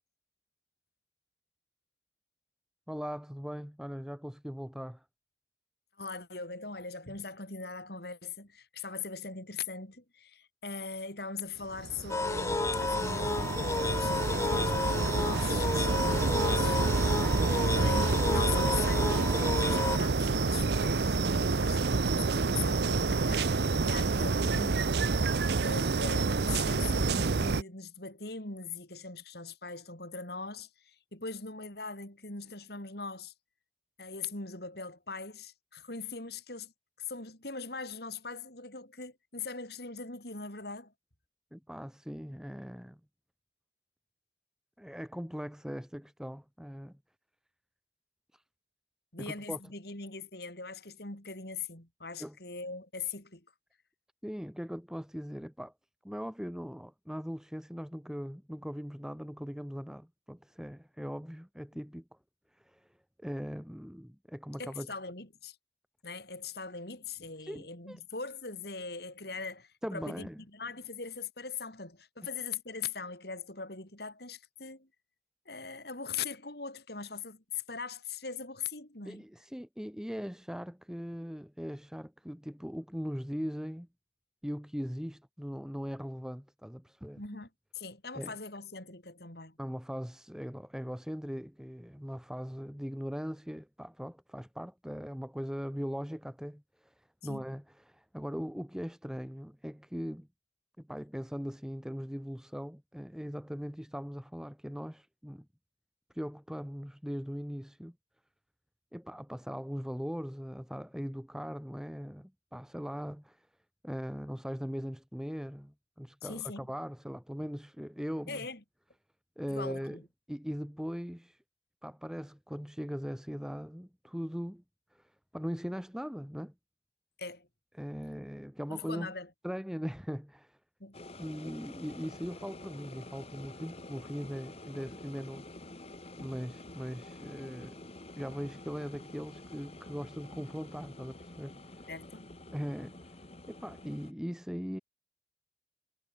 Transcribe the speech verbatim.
Olá, tudo bem? Olha, já consegui voltar. Olá, Diogo. Então, olha, já podemos dar continuidade à conversa, que estava a ser bastante interessante. Eh, e estávamos a falar sobre a família e as relações entre os pais, e também não só necessariamente os namorados, mas os namorados e relações familiares. Sempre nos debatemos e que achamos que os nossos pais estão contra nós, e depois, numa idade em que nos transformamos nós eh, e assumimos o papel de pais, reconhecemos que eles que somos, temos mais dos nossos pais do que aquilo que inicialmente gostaríamos de admitir, não é verdade? Epá, sim, é, é complexa esta questão. É, é que The eu te end is the posso. beginning is the end. Eu acho que isto é um bocadinho assim. Eu acho Eu, que é, é cíclico. sim, o que é que eu te posso dizer? Epá, como é óbvio, no, na adolescência nós nunca, nunca ouvimos nada, nunca ligamos a nada. Pronto, isso é, é óbvio, é típico. É, é como É aquela testar questão. limites, não é? É testar limites, Sim, é, é medir forças, é, é criar a, a própria também. identidade e fazer essa separação. Portanto, para fazer a separação e criar a tua própria identidade, tens que te eh, aborrecer com o outro, porque é mais fácil separar-te se estiveres aborrecido, não é? E, sim, e, e é achar que é achar que tipo, o que nos dizem e o que existe não, não é relevante, estás a perceber? Uhum. Sim, é uma É, fase egocêntrica também. É uma fase ego- egocêntrica, é uma fase de ignorância, pá, pronto, faz parte, é uma coisa biológica até, não Sim. é? Agora, o, o que é estranho é que, epá, e pensando assim em termos de evolução, é, é exatamente isto que estávamos a falar, que é nós hum, preocupamos-nos desde o início, epá, a passar alguns valores, a, dar- a educar, não é? Pá, sei lá, eh, não sais da mesa antes de comer, antes de Sim, ca- sim. acabar, sei lá, pelo menos eu. É, é. Eh, Igualmente. e, e depois, pá, parece que quando chegas a essa idade, tudo, pá, não ensinaste nada, não é? É. Eh, que é Não uma ficou coisa nada. estranha, né? E, e isso eu falo para mim, eu falo para o meu filho, porque o meu filho ainda, é- ainda, é- ainda é novo, mas, mas eh, já vejo que ele é daqueles que, que gosta de confrontar, estás a perceber? Certo? Eh, epá, e isso aí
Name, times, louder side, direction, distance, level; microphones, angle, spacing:
voice 1, 2.9-5.0 41.5-43.0 44.8-47.0 48.3-48.4 49.2-49.6 52.2-52.3 54.2-55.7 56.0-62.0 62.5-62.9 63.2-64.9 67.4-68.0 69.8-70.4 79.0-83.9 84.4-87.4 88.1-88.3 89.6-100.3 100.8-105.4 106.1-107.9 108.9-113.5 113.8-118.5 119.4-120.0 120.3-121.4 121.8-124.6 124.9-126.5 127.8-129.1 129.4-130.6 131.2-135.5 136.2-137.8 138.1-141.9 142.5-143.2 143.5-144.8, equal, 5° right, 1.5 m, -40 dB
voice 2, 6.0-24.9 25.6-33.3 34.0-36.7 37.0-40.9 49.1-53.5 64.6-65.6 66.0-74.9 75.5-79.2 87.2-87.5 87.7-89.6 97.2-97.4 116.2-116.6 118.3-118.6 119.5-120.1 127.2-127.5 128.7-129.3 130.8-131.0 141.9-142.3, left 4 dB, 55° left, 5.2 m, -41 dB
sound 1, 11.7-27.6, right 3 dB, 60° right, 0.7 m, -28 dB
sinthe max, 12.1-20.0, left 3 dB, 15° left, 0.3 m, -31 dB
sound 2, 130.9-144.1, left 2 dB, 35° left, 2.1 m, -48 dB
head